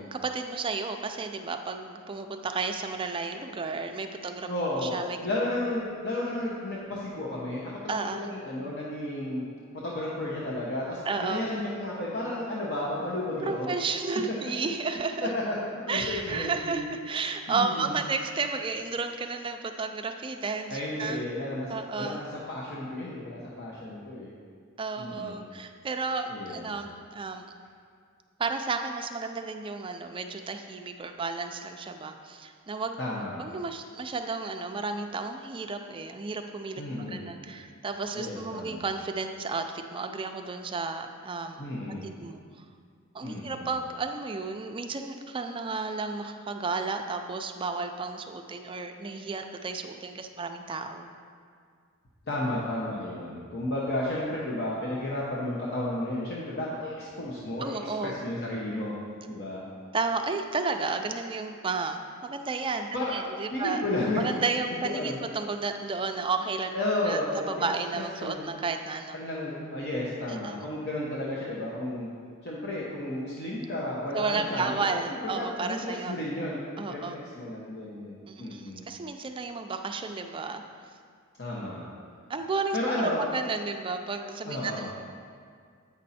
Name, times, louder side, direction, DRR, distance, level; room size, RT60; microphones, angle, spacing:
voice 1, 0.0-4.5 4.8-5.2 7.9-8.3 11.1-11.4 13.4-15.3 15.9-21.2 21.7-22.3 24.8-27.5 28.4-33.0 33.4-36.8 37.1-41.6 42.0-42.6 43.1-51.1 57.6-58.2 59.9-63.8 64.2-66.7 67.1-67.2 67.5-69.2 70.3-70.6 74.1-76.1 76.8-77.2 78.3-80.6 82.3-84.9, right 4 dB, 25° right, 6 dB, 0.4 m, -32 dB
voice 2, 4.5-4.9 5.2-9.4 9.7-13.7 15.2-15.6 15.8-16.8 17.5-17.9 20.7-24.3 25.0-25.4 26.3-26.7 33.0-33.4 36.8-37.3 38.1-38.9 41.6-42.1 43.2-43.7 52.3-58.9 59.3-59.6 62.9-63.2 63.5-64.2 64.8-65.2 66.7-67.7 68.2-68.5 69.1-72.1 72.4-76.6 76.9-78.8 81.4-81.8 82.7-83.2 84.5-84.9, left 1 dB, 50° left, -5 dB, 0.9 m, -33 dB
8.4 x 5.4 x 4.1 m, 2.1 s
head